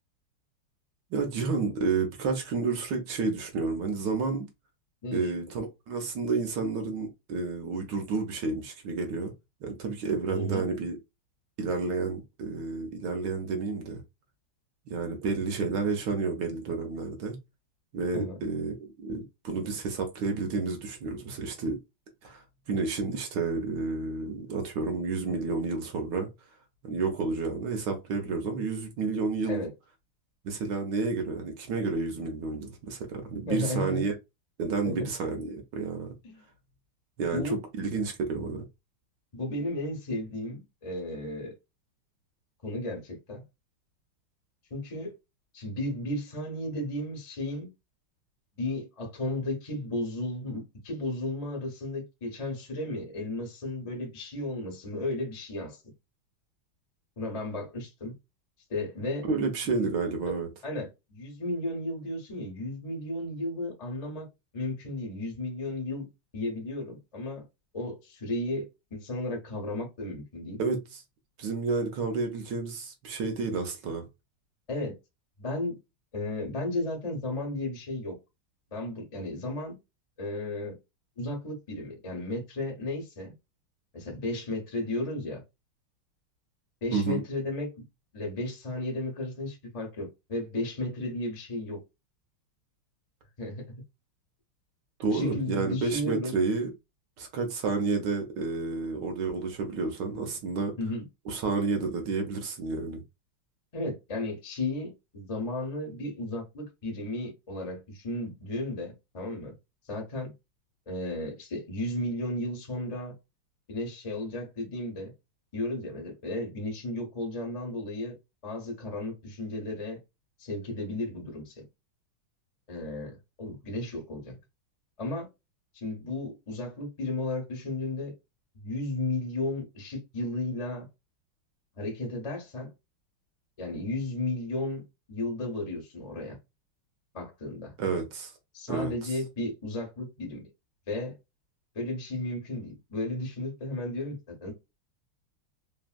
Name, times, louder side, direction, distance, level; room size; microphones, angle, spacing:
voice 1, 1.1-4.5 5.1-9.3 9.6-11.0 11.6-14.0 14.9-17.4 17.9-21.8 22.2-26.3 26.8-29.6 30.4-34.1 34.6-36.1 37.2-38.6 59.3-60.5 70.6-71.0 71.4-74.1 86.9-87.2 95.0-96.7 97.2-100.7 101.3-103.0 137.8-138.3 138.7-139.1, right 4 dB, 70° right, 1.1 m, -30 dB
voice 2, 10.3-10.6 18.1-18.4 29.5-29.7 33.5-34.0 34.8-35.0 36.2-36.5 37.2-37.6 39.3-41.5 42.6-43.4 44.7-45.1 45.5-47.7 48.5-55.8 57.2-58.1 58.7-59.3 59.6-59.9 60.3-60.4 60.6-64.3 64.5-66.1 66.3-67.4 67.7-70.6 74.7-75.0 75.4-75.7 76.1-78.2 78.7-79.8 80.2-80.8 81.2-83.3 83.9-85.4 86.8-87.7 88.1-91.8 93.4-93.7 95.1-96.4 100.8-101.0 103.7-109.5 109.9-110.3 110.9-113.1 113.7-115.1 115.5-118.1 118.4-120.0 120.4-121.6 122.7-124.4 125.0-125.3 125.7-128.1 128.5-130.9 131.7-132.7 133.6-134.8 135.1-136.4 137.1-137.7 138.5-140.4 140.9-141.2 141.7-144.5, left 1 dB, 35° left, 0.5 m, -34 dB
3.4 x 2.2 x 2.5 m
omnidirectional pair, 2.3 m